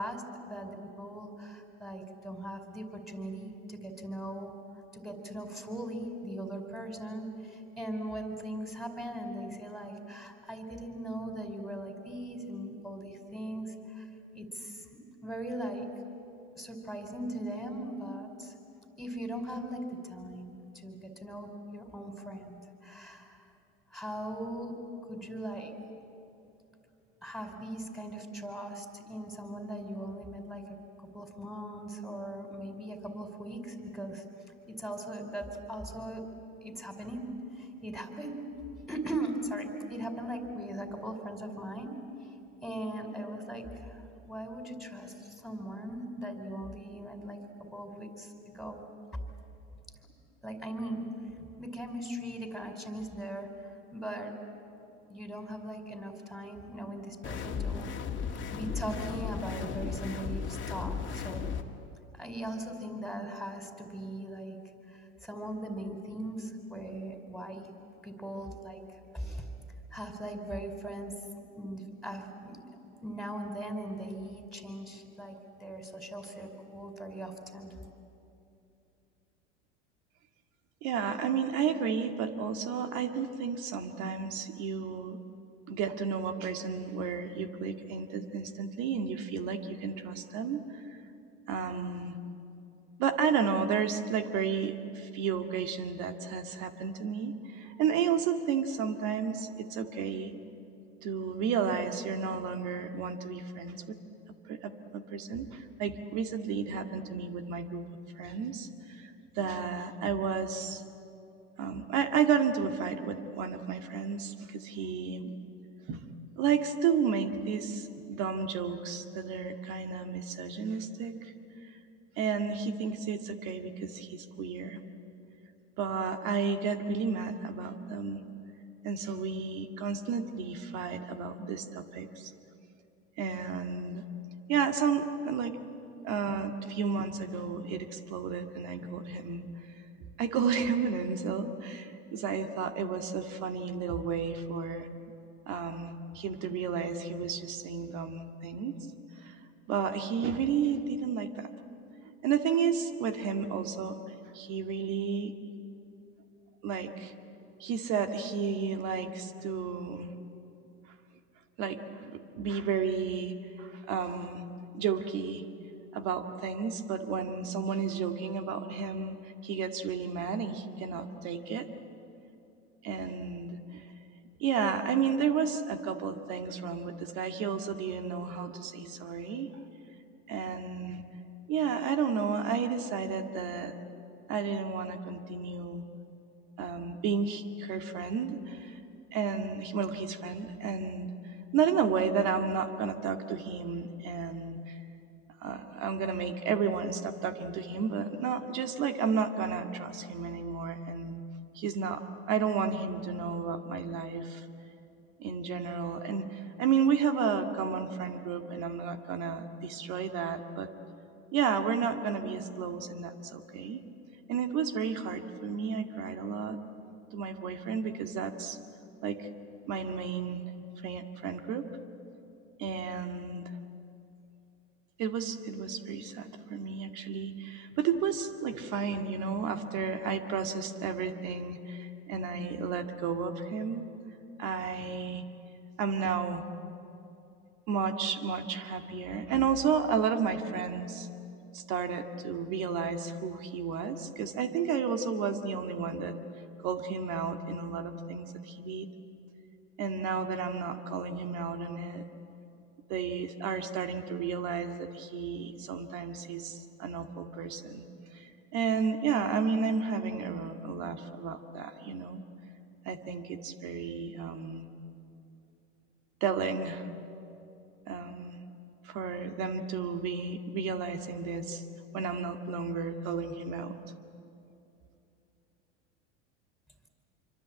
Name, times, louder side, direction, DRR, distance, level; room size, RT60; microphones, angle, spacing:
voice 1, 0.0-4.5 4.9-14.1 14.3-15.9 16.5-18.5 19.0-23.4 23.9-24.8 25.1-25.7 27.2-30.6 31.1-34.2 34.7-36.2 36.6-37.3 37.5-38.3 38.9-42.0 42.6-47.4 47.7-48.8 50.4-51.1 51.4-53.5 53.9-54.3 55.1-57.9 58.3-61.5 62.1-64.5 64.9-67.7 68.0-68.8 69.1-69.5 69.9-71.1 71.5-72.6 73.0-77.7, right 1 dB, ahead, 4 dB, 4.7 m, -39 dB
sound 1, 57.2-61.6, left 6 dB, 35° left, 2.1 m, -35 dB
voice 2, 80.8-85.2 85.7-90.8 91.5-92.2 93.0-100.3 101.0-104.0 104.4-107.8 108.2-109.1 109.4-110.8 111.6-115.4 115.9-116.1 116.4-121.3 122.2-124.8 125.8-128.2 128.8-132.3 133.2-134.0 134.5-135.6 136.0-139.5 140.2-144.9 145.5-148.9 149.2-149.4 149.7-151.5 152.2-154.0 154.3-155.3 156.6-157.1 157.6-160.1 161.6-164.5 164.7-165.4 165.9-169.2 169.4-171.7 172.8-173.9 174.4-179.6 180.3-181.0 181.5-183.7 184.3-185.9 186.6-188.8 189.1-191.1 191.5-194.8 195.4-201.2 201.6-202.0 202.3-204.5 205.2-210.7 211.3-213.8 214.3-216.6 217.1-218.6 219.0-219.3 219.7-220.4 220.8-221.7 222.6-223.4 225.0-233.9 234.4-235.2 235.8-236.4 237.7-241.1 241.5-246.2 246.6-248.9 249.8-252.0 252.9-257.9 258.1-262.2 262.9-264.7 266.2-266.9 267.9-268.4 268.8-271.6 271.9-273.7, right 6 dB, 55° right, 7 dB, 2.1 m, -32 dB
26.5 x 25.0 x 8.9 m, 2.7 s
hypercardioid pair, 95°, 34 cm